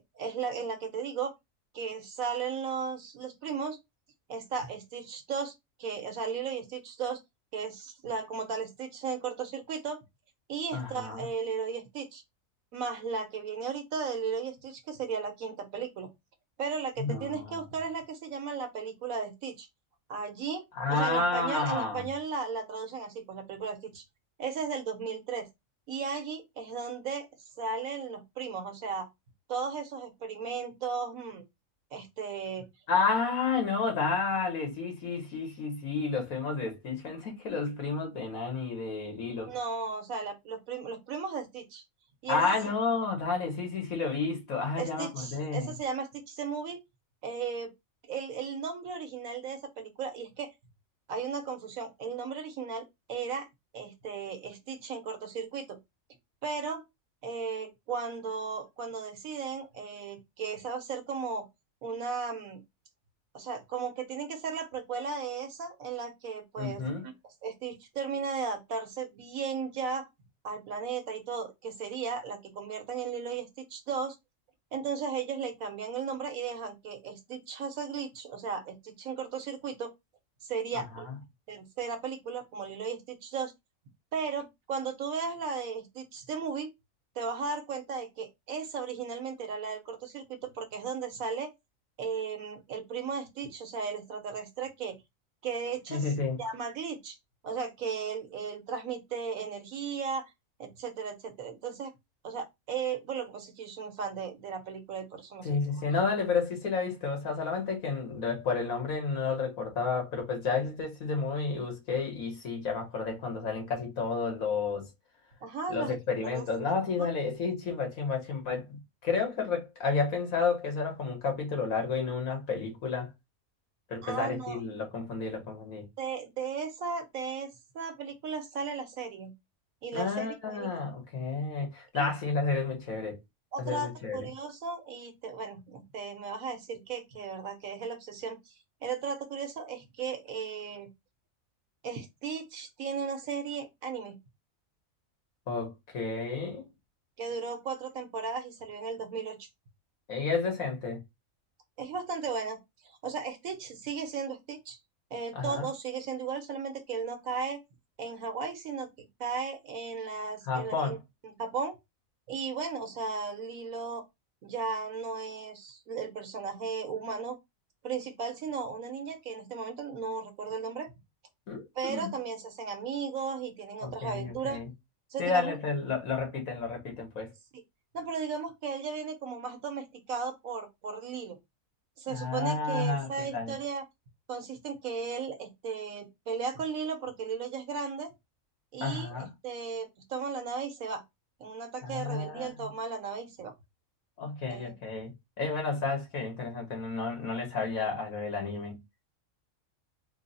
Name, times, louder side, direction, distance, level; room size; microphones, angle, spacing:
voice 1, 0.0-1.3 1.7-3.8 4.3-5.5 5.8-7.2 7.5-10.0 10.5-12.2 12.7-16.1 16.6-19.7 20.1-20.6 20.9-24.0 24.4-25.5 25.9-27.3 27.6-29.1 29.5-31.4 31.9-32.7 39.5-41.8 42.2-42.6 44.8-46.8 47.2-47.7 48.1-50.5 51.1-53.5 53.7-55.8 56.4-56.8 57.2-61.5 61.8-62.6 63.3-67.1 67.4-70.1 70.4-74.2 74.7-79.9 80.5-81.1 81.5-83.5 84.1-86.7 87.1-91.5 92.0-95.0 95.4-96.1 96.4-97.2 97.4-100.3 100.6-101.9 102.2-105.5 115.4-116.0 116.3-116.4 117.0-117.1 124.0-124.6 126.0-129.3 129.8-130.7 131.9-132.1 133.5-138.5 138.8-140.9 141.8-144.2 147.2-149.5 151.8-152.6 153.0-154.8 155.1-157.6 158.0-161.0 161.2-161.7 162.3-164.0 164.4-167.4 167.8-170.9 171.7-174.6 175.1-175.6 177.5-177.6 177.9-181.4 182.0-183.8 184.3-188.1 188.7-191.0 191.4-193.5 194.5-194.8, right 5 dB, 85° right, 1.3 m, -35 dB
voice 2, 10.7-11.3 17.0-17.5 20.8-22.1 32.9-39.5 42.3-45.7 66.6-67.1 80.7-81.2 95.9-96.4 105.4-114.9 115.7-123.1 123.9-125.9 129.9-133.2 133.6-134.2 145.5-146.7 150.1-151.0 155.3-155.7 160.5-161.0 171.5-172.1 173.8-174.7 175.2-177.3 182.1-183.6 188.8-189.3 191.8-192.7 194.2-195.1 195.4-198.8, left 4 dB, 80° left, 1.7 m, -31 dB
3.8 x 2.0 x 4.0 m
omnidirectional pair, 1.4 m